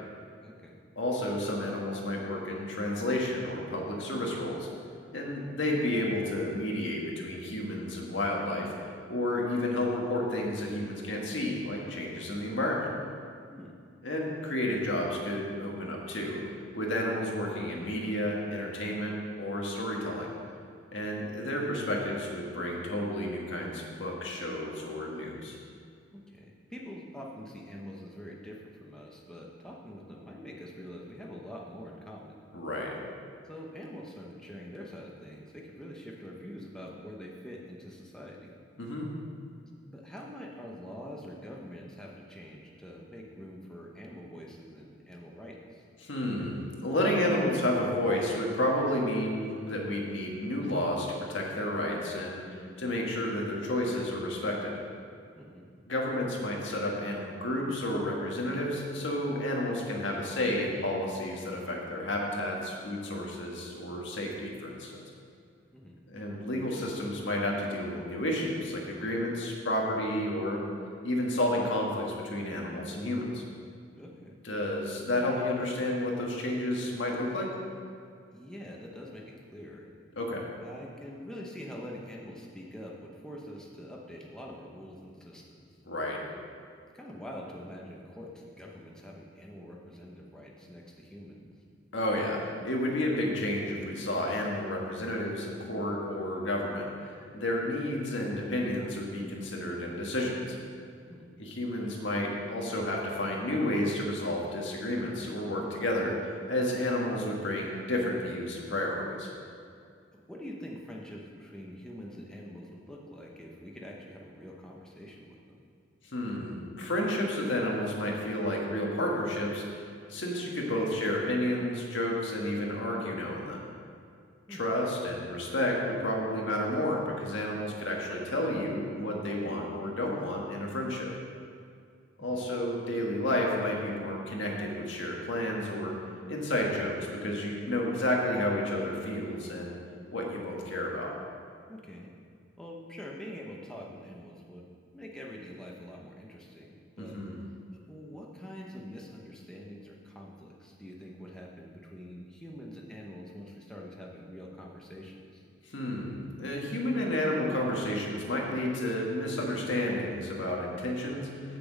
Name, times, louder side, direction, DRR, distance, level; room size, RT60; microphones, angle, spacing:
voice 1, 0.4-0.8 13.5-13.8 26.1-32.4 33.4-38.5 39.7-45.8 55.4-55.7 65.7-66.0 74.0-74.4 78.3-79.9 80.6-85.8 86.9-91.5 101.1-101.2 110.1-115.6 124.5-124.6 132.2-132.4 141.7-142.1 142.6-144.6 144.9-147.2 147.7-155.4, equal, 5° left, -3 dB, 0.9 m, -45 dB
voice 2, 0.9-4.7 5.1-12.9 14.0-20.3 20.9-25.6 32.5-32.9 38.8-39.1 46.0-54.8 55.9-65.0 66.1-70.6 71.0-73.4 74.4-77.5 80.1-80.4 85.9-86.2 91.9-100.6 101.4-109.3 116.1-123.6 124.5-131.1 132.2-135.9 136.3-139.8 140.1-141.1 147.0-147.4 155.7-161.6, left 1 dB, 75° left, -1 dB, 1.5 m, -31 dB
6.8 x 6.0 x 7.4 m, 2.3 s
head